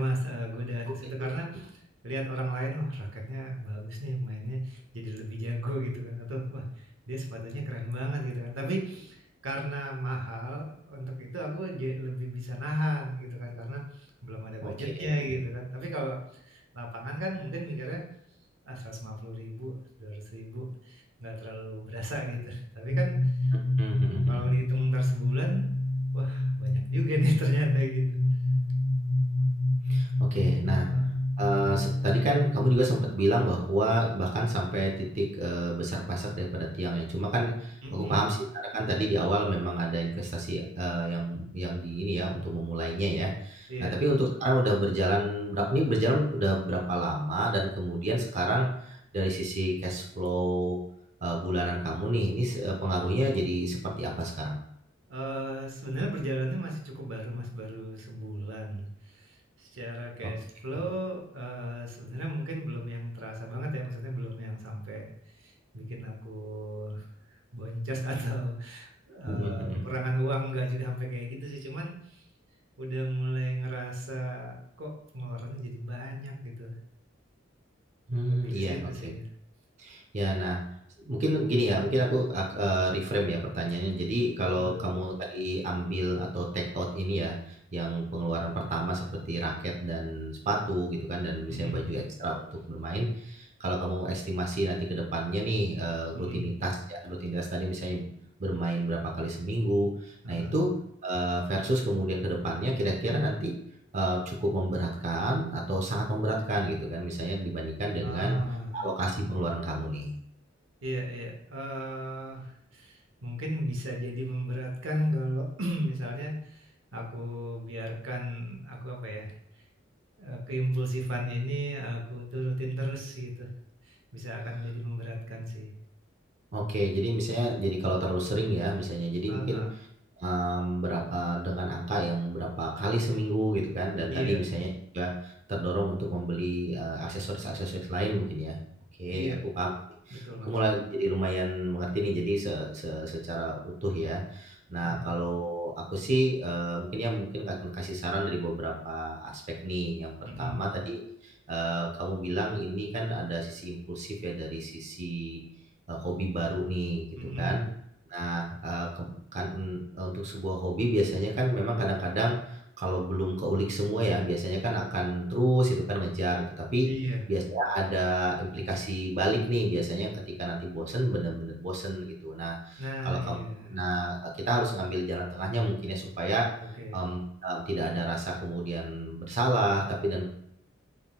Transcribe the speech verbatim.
Mas, eee, godaan di situ karena lihat orang lain, "Wah raketnya bagus nih, mainnya jadi lebih jago," gitu kan, atau, "Wah dia sepatunya keren banget," gitu kan. Tapi karena mahal, untuk itu aku jadi lebih bisa nahan gitu kan, karena belum ada budgetnya Oke. gitu kan. Tapi kalau lapangan kan mungkin mikirnya, "Ah seratus lima puluh ribu, dua ratus ribu nggak terlalu berasa," gitu. Tapi kan Mhm mhm kalau mhm. dihitung entar sebulan, wah banyak juga nih ternyata gitu. Oke, nah, Heeh. eee, se tadi kan kamu juga sempet bilang bahwa bahkan sampai titik, eee, besar pasak daripada tiangnya. Cuma kan aku paham Mhm. sih karena kan tadi di awal memang ada investasi, eee, yang yang di ini ya, untuk memulainya ya. Nah Iya. tapi untuk sekarang udah berjalan bera ini berjalan udah berapa lama dan kemudian sekarang dari sisi cash flow, eee, bulanan kamu nih, ini se eee, pengaruhnya jadi seperti apa sekarang? Eee, sebenarnya perjalanannya masih cukup baru Mas, baru sebulan. Secara cash Oke. flow, eee, sebenarnya mungkin belum yang terasa banget ya, maksudnya belum yang sampai bikin aku boncos atau, Mhm eee, mhm. kekurangan uang, nggak juga sampai kayak gitu sih. Cuman udah mulai ngerasa, kok pengeluarannya jadi banyak gitu. Mmm, Lebih ke iya, situ oke. sih. Ya, nah, mungkin gini ya, mungkin aku ak eee, reframe ya pertanyaannya. Jadi kalau Heeh. kamu tadi ambil atau take out ini ya, yang pengeluaran pertama seperti raket dan sepatu gitu kan, dan misalnya baju Mhm. ekstra untuk bermain. Kalau kamu estimasi nanti ke depannya nih, eee, Mhm. rutinitas ya, rutinitas tadi misalnya bermain berapa kali seminggu. Nah Heeh. itu, eee, versus kemudian ke depannya kira-kira nanti, eee, cukup memberatkan atau sangat memberatkan gitu kan, misalnya dibandingkan dengan Ah. alokasi pengeluaran kamu nih. Iya iya, eee, mungkin bisa jadi memberatkan kalau misalnya aku biarkan aku apa ya, eee, keimpulsifan ini aku turutin terus gitu, bisa akan jadi memberatkan sih. Oke, jadi misalnya jadi kalau terlalu sering ya misalnya, jadi mungkin, Heeh. mmm, berapa dengan angka yang berapa kali seminggu gitu kan, dan tadi Iya. misalnya juga terdorong untuk membeli, eee, aksesoris-aksesoris lain mungkin ya. Oke, Iya, aku paham sih. betul Aku Mas. mulai jadi lumayan mengerti nih jadi se se secara utuh ya. Nah Mhm. kalau aku sih, eee, mungkin ya mungkin akan kasih saran dari beberapa aspek nih. Yang pertama Mhm. tadi, eee, kamu bilang ini kan ada sisi impulsif ya dari sisi, eee, hobi baru nih gitu kan. Mhm. Nah, eee, kem kan, eee, untuk sebuah hobi biasanya kan memang kadang-kadang kalau belum keulik semua ya, biasanya kan akan terus itu kan ngejar, tapi Iya. biasanya ada implikasi balik nih, biasanya ketika nanti bosen, bener-bener bosen gitu. Nah, Nah, kalau kam iya. nah, eee, kita harus ngambil jalan tengahnya mungkin ya supaya, Oke. mmm, eee, tidak ada rasa kemudian bersalah, tapi dan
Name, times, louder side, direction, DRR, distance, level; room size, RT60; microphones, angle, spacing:
voice 1, 0.0-16.2 16.5-18.0 18.7-23.2 24.3-25.7 26.1-28.1 30.7-31.1 37.8-38.3 43.7-43.9 55.1-58.9 59.1-59.3 59.6-65.1 65.4-67.0 67.5-72.2 72.8-76.7 78.3-79.2 84.5-84.9 91.5-91.9 96.1-96.6 100.2-100.6 108.0-108.8 110.8-119.3 120.2-123.5 123.9-125.7 129.3-129.7 134.1-134.4 139.1-139.4 140.1-140.5 144.8-145.1 150.3-150.7 157.2-157.7 166.8-167.2 172.8-173.7 176.6-177.0, equal, 85° right, 1 dB, 0.8 m, -34 dB
voice 2, 14.6-15.1 23.8-24.4 29.9-30.9 31.4-38.4 38.7-50.8 51.2-54.6 69.3-69.8 78.1-79.1 79.8-80.6 81.0-98.1 98.4-100.7 101.0-103.6 103.9-108.4 108.7-110.1 126.5-129.6 130.2-134.7 134.9-138.6 139.0-139.7 140.1-155.4 155.9-157.6 158.1-166.9 167.3-170.1 170.4-173.3 173.7-176.5 176.9-180.3, right 1 dB, 35° right, 0 dB, 0.5 m, -30 dB
sound 1, 22.9-32.7, left 1 dB, 30° left, 0.5 m, -27 dB
3.7 x 3.6 x 2.2 m, 0.72 s
head